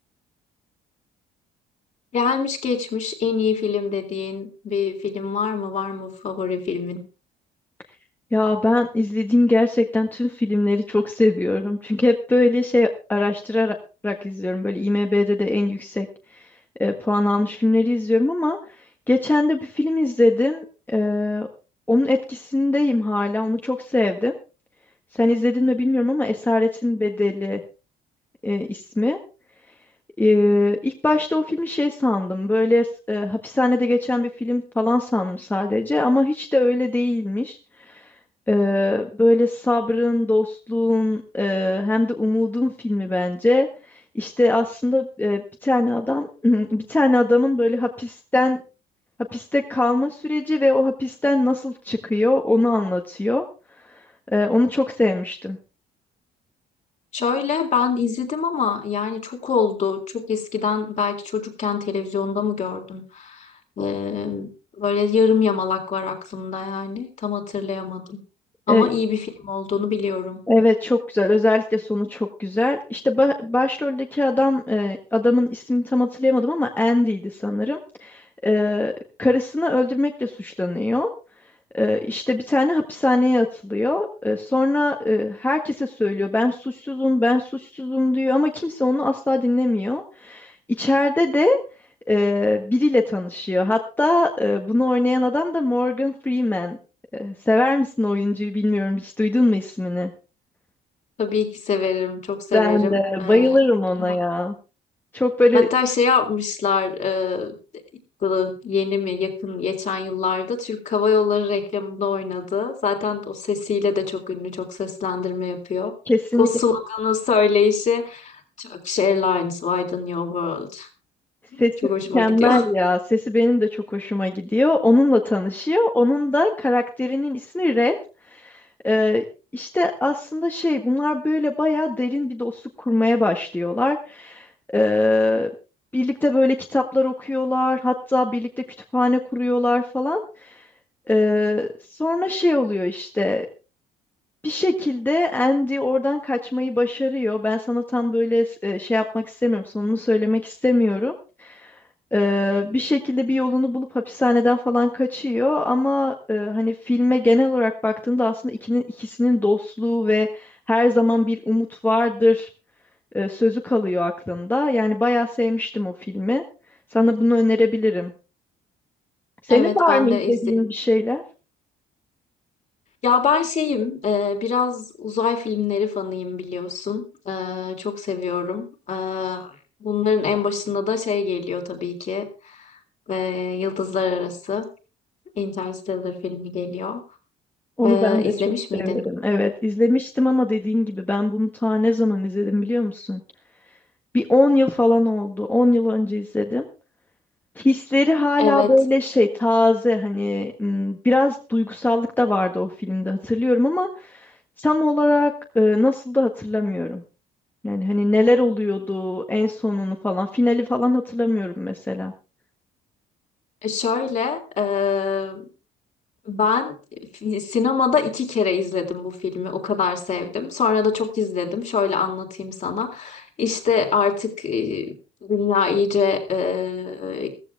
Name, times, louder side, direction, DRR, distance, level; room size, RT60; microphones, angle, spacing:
voice 1, 2.1-7.0 57.1-68.2 68.7-70.4 101.2-103.5 104.0-104.2 105.5-107.5 108.2-115.9 116.4-120.9 121.5-122.7 169.5-170.4 173.0-179.5 179.8-182.7 183.1-184.7 185.4-187.0 187.8-189.0 198.4-198.7 213.6-215.5 216.3-216.8 217.2-224.9 225.2-227.3, left 6 dB, 45° left, 4 dB, 3.6 m, -24 dB
voice 2, 8.3-13.8 14.0-16.1 16.8-18.6 19.1-21.5 21.9-24.3 25.1-27.6 28.4-29.2 30.2-37.6 37.9-38.0 38.5-43.7 44.1-48.6 49.3-53.4 54.3-55.6 68.7-68.9 70.5-78.9 79.2-81.1 81.7-91.6 92.1-96.8 97.1-100.1 102.5-104.5 105.1-105.7 116.1-116.5 121.6-121.7 122.1-127.9 128.3-129.2 129.5-135.5 135.9-138.5 138.9-140.6 141.1-143.5 144.4-151.7 152.1-162.5 163.1-166.4 166.9-168.1 169.4-171.2 187.8-188.3 188.7-193.2 194.1-196.7 197.6-204.3 204.6-207.0 207.6-212.1, left 2 dB, 10° left, 4 dB, 1.5 m, -21 dB
15.0 x 14.5 x 3.6 m, 0.33 s
cardioid pair, 110°, 17 cm